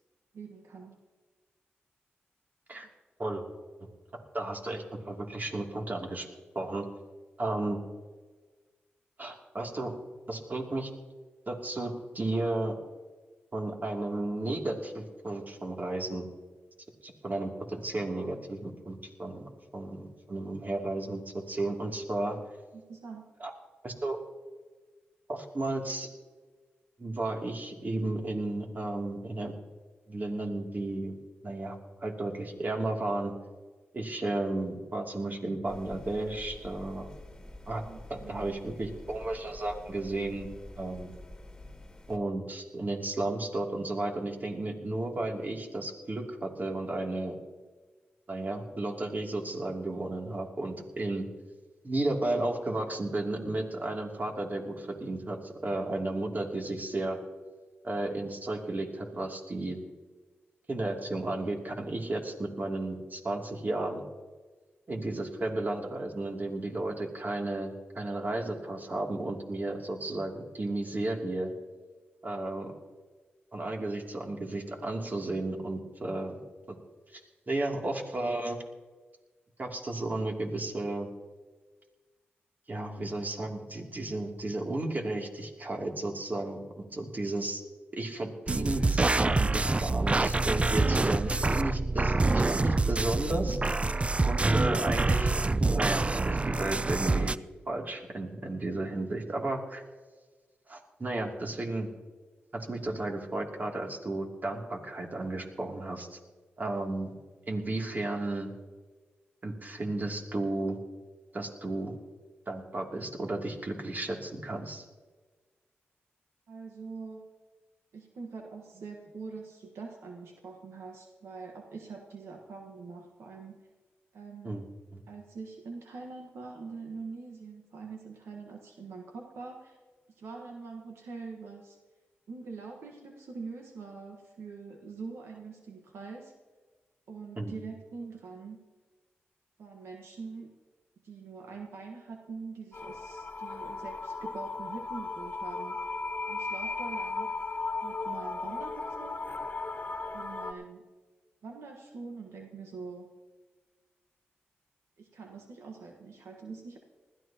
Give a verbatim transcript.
leben kann. Und da hast du echt ein paar wirklich schöne Punkte angesprochen. Ähm, weißt du, das bringt mich dazu, dir von einem Negativpunkt vom Reisen, von einem potenziellen negativen Punkt von, von, von einem Umherreisen zu erzählen. Und zwar, Interessant. weißt du, oftmals war ich eben in, ähm, in einem- Ländern, die, naja, halt deutlich ärmer waren. Ich ähm, war zum Beispiel in Bangladesch, da, ah, da, da habe ich wirklich komische Sachen gesehen. Ähm, und in den Slums dort und so weiter. Und ich denke mir, nur weil ich das Glück hatte und eine, naja, Lotterie sozusagen gewonnen habe und in Niederbayern aufgewachsen bin mit einem Vater, der gut verdient hat, äh, einer Mutter, die sich sehr äh, ins Zeug gelegt hat, was die Kindererziehung angeht, kann ich jetzt mit meinen zwanzig Jahren in dieses fremde Land reisen, in dem die Leute keine, keinen Reisepass haben und mir sozusagen die Miserie äh, von Angesicht zu Angesicht anzusehen. Und äh, naja, oft war, gab es da so eine gewisse, ja, wie soll ich sagen, die, diese, diese Ungerechtigkeit sozusagen und so dieses, ich verdiene es gar nicht, äh, hier zu werden. Das finde ich, das finde ich nicht besonders und äh, eigentlich, naja, ist die Welt irgendwie falsch in, in dieser Hinsicht. Aber naja, deswegen hat es mich total gefreut, gerade als du Dankbarkeit angesprochen hast. Ähm, inwiefern empfindest du, dass du dankbar bist oder dich glücklich schätzen kannst? Also, ich bin gerade auch sehr froh, dass du das angesprochen hast, weil auch ich habe diese Erfahrung gemacht, vor allem ähm, Mhm. als ich in Thailand war und in Indonesien, vor allem jetzt in Thailand, als ich in Bangkok war. Ich war dann in meinem Hotel, was unglaublich luxuriös war für so einen günstigen Preis. Und Mhm. direkt nebendran waren Menschen, die nur ein Bein hatten, die sich aus, die in selbstgebauten Hütten gewohnt haben. Und ich laufe da lang mit meinem Wanderrucksack und meinen Wanderschuhen und denke mir so, ich kann das nicht aushalten, ich halte das nicht.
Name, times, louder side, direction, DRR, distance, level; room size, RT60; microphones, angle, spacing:
voice 1, 0.3-1.0 2.7-2.8 22.7-23.3 37.8-38.5 116.5-117.2 117.9-123.6 124.1-124.6 125.1-129.8 130.1-131.8 132.3-136.3 137.1-138.6 139.6-140.5 141.0-146.0 146.3-147.3 147.8-149.2 150.1-150.8 151.4-153.1 155.0-156.8, right 4 dB, 85° right, 1 dB, 1.5 m, -44 dB
voice 2, 4.3-6.3 6.5-6.9 7.4-7.8 9.2-9.9 10.3-10.9 11.5-12.8 13.5-16.3 17.0-22.4 23.4-23.5 23.8-24.2 25.3-26.1 27.0-29.5 30.1-31.2 31.4-33.3 33.9-37.1 37.7-37.8 38.1-40.5 40.8-41.1 42.1-47.3 48.3-51.3 51.8-57.2 57.8-59.8 60.7-64.0 64.9-71.5 72.2-72.7 73.5-76.4 77.1-77.2 77.5-78.6 79.6-81.1 82.7-87.6 87.9-93.6 94.2-95.4 95.7-97.3 97.7-99.8 100.7-101.9 102.5-106.2 106.6-107.1 107.5-108.5 109.4-110.8 111.3-111.9 112.5-114.8 124.4-124.6 124.9-125.0 137.4-137.5, right 2 dB, 45° right, 1 dB, 2.8 m, -33 dB
sound 1, 35.6-42.2, left 1 dB, 15° left, 2.2 m, -47 dB
sound 2, 88.5-97.4, right 3 dB, 30° right, 0.5 m, -26 dB
sound 3, 142.7-150.5, left 3 dB, 40° left, 1.5 m, -36 dB
20.5 x 14.5 x 3.0 m, 1.3 s
cardioid pair, 50°, 4 cm